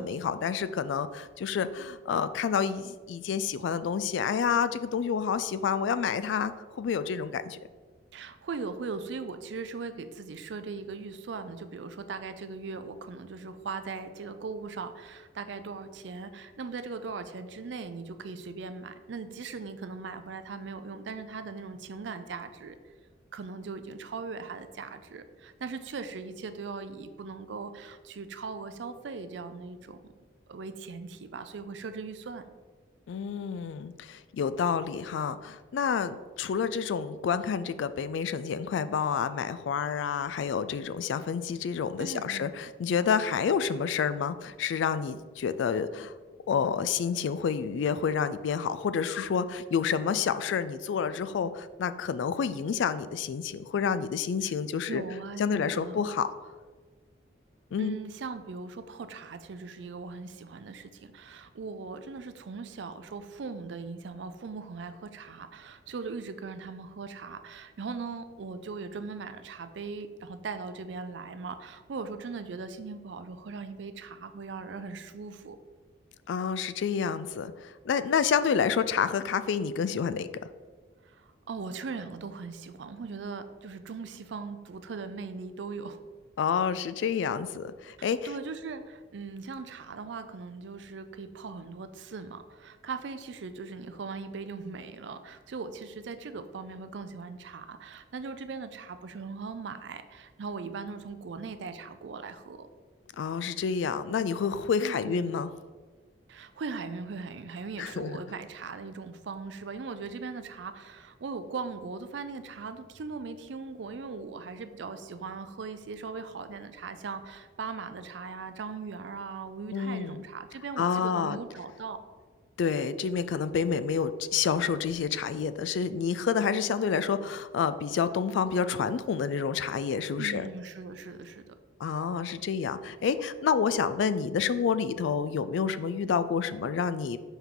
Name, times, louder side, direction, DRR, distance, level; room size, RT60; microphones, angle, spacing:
voice 1, 0.0-7.6 33.1-46.1 46.5-55.0 55.4-56.3 57.7-58.0 76.3-80.3 86.4-88.3 103.2-105.5 107.8-108.2 119.7-120.2 120.8-121.4 122.6-130.5 131.8-137.2, left 6 dB, 75° left, 13 dB, 0.3 m, -29 dB
voice 2, 8.1-22.8 23.3-30.0 30.5-32.4 42.0-42.5 54.4-54.5 54.9-56.1 57.8-75.6 81.0-86.0 88.0-102.7 104.8-105.2 106.3-122.0 130.2-131.5, right 4 dB, 70° right, 10 dB, 0.4 m, -39 dB
5.5 x 4.5 x 3.8 m, 1.4 s
head